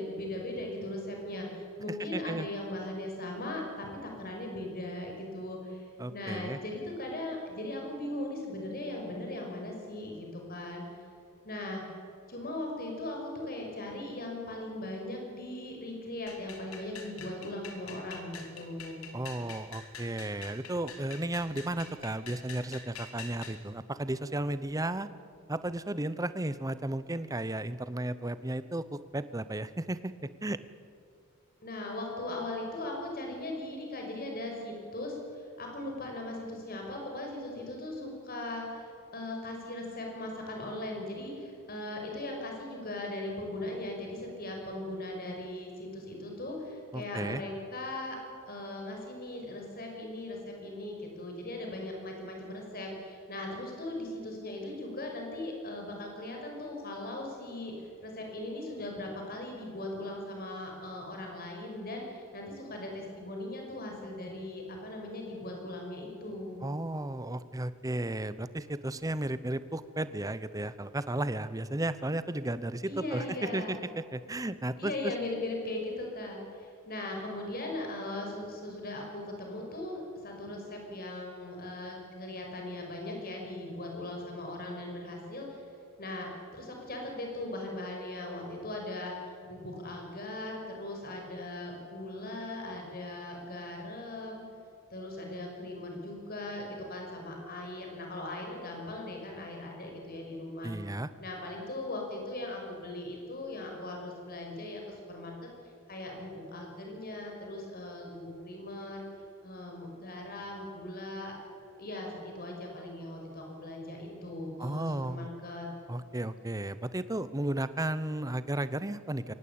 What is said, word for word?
beda-beda gitu resepnya. Mungkin ada yang bahannya sama, tapi takarannya beda gitu. Nah, Oke. jadi tuh kadang jadi aku bingung nih sebenarnya yang bener yang mana sih gitu kan. Nah, cuma waktu itu aku tuh kayak cari yang paling banyak di-recreate, yang paling banyak dibuat ulang sama orang gitu. Oh, oke. Itu, eee, ininya di mana tuh, Kak, biasanya resepnya Kakak nyari tuh? Apakah di sosial media atau justru di internet nih, semacam mungkin kayak internet webnya itu Cookpad lah, Kak, ya? Nah, waktu awal itu aku carinya di ini, Kak, jadi ada situs, aku lupa nama situsnya apa, pokoknya situs itu tuh suka, eee, kasih resep masakan online. Jadi, eee, itu yang kasih juga dari penggunanya. Jadi setiap pengguna dari situs itu tuh kayak Oke. mereka, eee, ngasih nih resep ini resep ini gitu. Jadi ada banyak macam-macam resep. Nah, terus tuh di situsnya itu juga nanti, eee, bakal kelihatan tuh kalau si resep ini nih sudah berapa kali dibuat ulang sama, eee, orang lain dan nanti suka ada testimoninya tuh hasil dari, apa namanya, dibuat ulangnya itu. Oh, oke oke. Berarti situsnya mirip-mirip Cookpad ya, gitu ya? Kalau nggak salah ya, biasanya soalnya aku juga dari situ Iya tuh. iya. Nah, Iya terus iya, terus? mirip-mirip kayak gitu, Kak. Nah, kemudian, eee, su sesudah aku ketemu tuh satu resep yang, eee, kelihatannya banyak ya dibuat ulang sama orang dan berhasil. Nah, terus aku catat deh tuh bahan-bahannya. Waktu itu ada bubuk agar, terus ada gula, ada garam, terus ada creamer juga gitu kan, sama air. Nah, kalau air gampang deh kan air ada gitu ya di rumah. Iya. Nah, paling tuh waktu itu yang aku beli itu, yang aku harus belanja ya ke supermarket, kayak bubuk agarnya, terus, eee, bubuk creamer, eee, garam, gula, iya segitu aja paling yang waktu itu aku belanja itu ke Oh, supermarket. oke oke. Berarti itu menggunakan agar-agarnya apa nih, Kak?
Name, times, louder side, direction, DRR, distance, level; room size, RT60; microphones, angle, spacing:
voice 1, 0.0-5.8 6.1-10.8 11.4-11.8 12.3-19.0 31.6-35.2 35.6-48.2 48.5-57.7 58.0-66.7 72.9-73.8 74.8-85.6 86.0-89.1 89.4-94.4 94.9-100.7 101.2-105.3 105.9-109.0 109.4-111.3 111.8-115.7, left 1 dB, 45° left, 1 dB, 5.7 m, -39 dB
voice 2, 2.0-2.5 6.0-6.6 19.1-25.1 25.5-30.6 46.9-47.4 66.6-75.1 100.6-101.1 114.6-115.3 115.9-119.3, right 1 dB, 15° right, 14 dB, 0.8 m, -34 dB
sound 1, 16.3-23.6, left 5 dB, 85° left, 2.7 m, -46 dB
24.0 x 18.0 x 8.7 m, 2.4 s
head